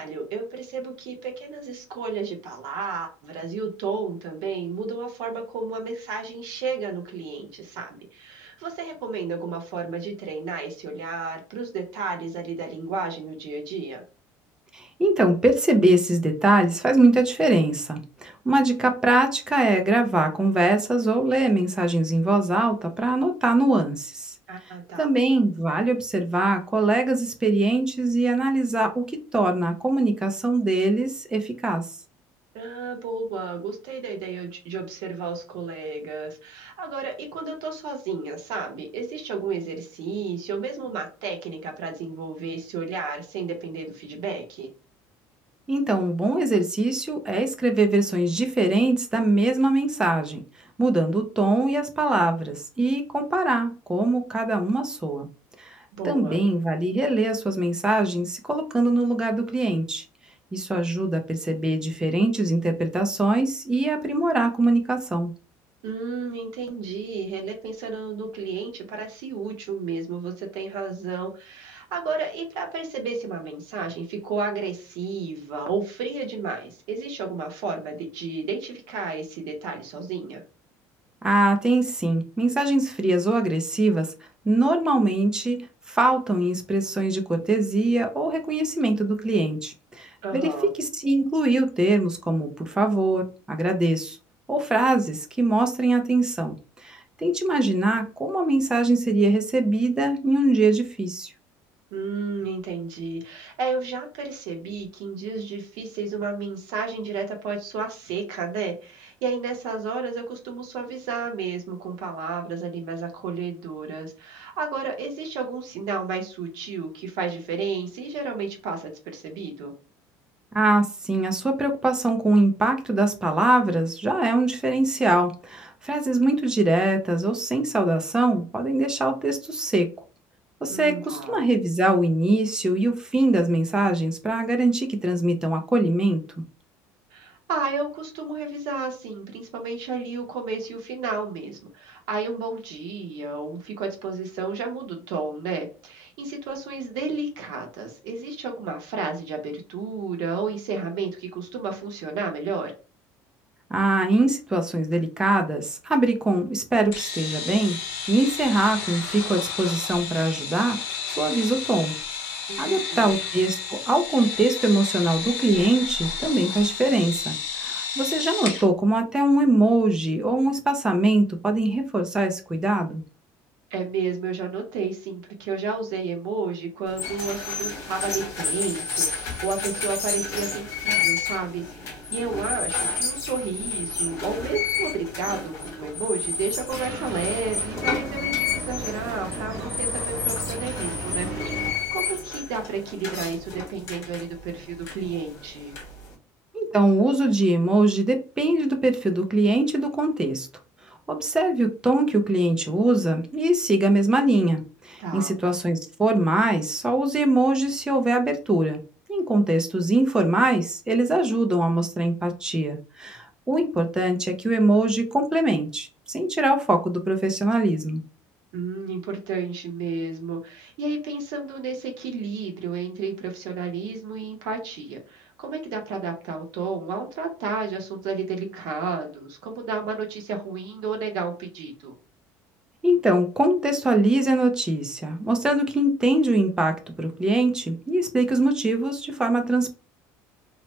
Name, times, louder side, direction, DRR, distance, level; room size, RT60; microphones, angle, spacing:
voice 1, 0.0-14.0 24.5-25.1 32.5-44.7 55.9-56.4 65.8-80.4 90.2-90.7 101.9-119.7 130.7-131.4 137.1-152.7 162.5-163.1 173.7-195.8 205.0-205.3 218.5-231.9, right 5 dB, 75° right, 3 dB, 0.9 m, -31 dB
voice 2, 14.7-24.3 25.0-29.0 29.3-31.8 45.7-50.4 50.8-55.3 55.6-55.7 56.0-60.0 60.5-65.3 81.2-84.1 84.5-85.6 85.9-90.5 90.8-94.2 94.5-96.5 96.8-101.3 120.5-129.9 130.6-136.4 153.7-157.8 158.1-160.8 161.2-161.9 162.6-173.0 196.5-200.5 201.1-208.8 209.1-218.0 232.8-239.7, right 2 dB, 10° right, 5 dB, 0.4 m, -22 dB
sound 1, 156.9-168.6, left 6 dB, 75° left, 0.9 m, -32 dB
sound 2, 176.9-196.1, left 5 dB, 40° left, 0.9 m, -30 dB
sound 3, 186.7-191.7, right 2 dB, 50° right, 1.1 m, -35 dB
2.8 x 2.1 x 3.0 m, 0.35 s
cardioid pair, 165°, 7 cm